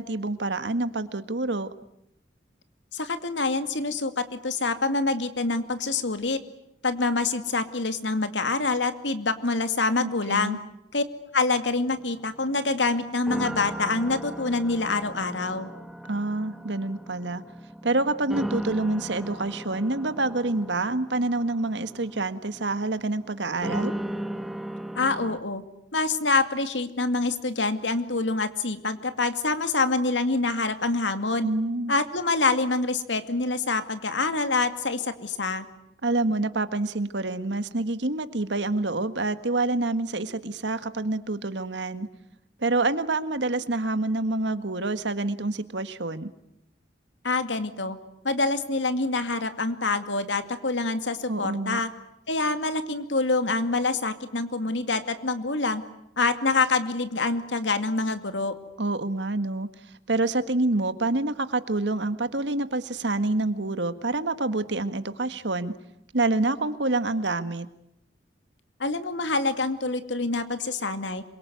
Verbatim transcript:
tibong paraan ng pagtuturo. Sa katunayan, sinusukat ito sa pamamagitan ng pagsusulit, pagmamasid sa kilos ng mag-aaral at feedback mula sa magulang. Kaya mahalaga rin makita kung nagagamit ng mga bata ang natutunan nila araw-araw. Ah, ganun pala. Pero kapag nagtutulungan sa edukasyon, nagbabago rin ba ang pananaw ng mga estudyante sa halaga ng pag-aaral? Ah, oo. Mas na-appreciate ng mga estudyante ang tulong at sipag kapag sama-sama nilang hinaharap ang hamon Hmm. at lumalalim ang respeto nila sa pag-aaral at sa isa't isa. Alam mo, napapansin ko rin, mas nagiging matibay ang loob at tiwala namin sa isa't isa kapag nagtutulungan. Pero ano ba ang madalas na hamon ng mga guro sa ganitong sitwasyon? Ah, ganito. Madalas nilang hinaharap ang pagod at kakulangan sa Oo. suporta. Kaya malaking tulong ang malasakit ng komunidad at magulang at nakakabilib ang tiyaga ng mga guro. Oo nga, no. Pero sa tingin mo, paano nakakatulong ang patuloy na pagsasanay ng guro para mapabuti ang edukasyon, lalo na kung kulang ang gamit? Alam mo, mahalaga ang tuloy-tuloy na pagsasanay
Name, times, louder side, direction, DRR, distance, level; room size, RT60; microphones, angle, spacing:
voice 1, 0.0-1.7 10.0-10.6 16.1-17.4 17.8-23.9 31.4-31.9 36.0-42.1 42.6-46.3 51.3-51.8 58.8-59.7 60.1-65.7 66.1-67.7, right 2 dB, 75° right, 12 dB, 1.7 m, -27 dB
voice 2, 2.9-6.4 6.8-10.6 10.9-11.0 11.3-15.7 25.0-25.6 25.9-31.5 31.9-35.7 47.2-48.0 48.2-51.9 52.3-55.8 56.2-58.5 68.8-71.2, left 3 dB, 85° left, 10 dB, 2.4 m, -26 dB
sound 1, 11.9-25.4, right 1 dB, ahead, 1.3 m, -37 dB
27.0 x 23.5 x 9.4 m, 0.79 s
head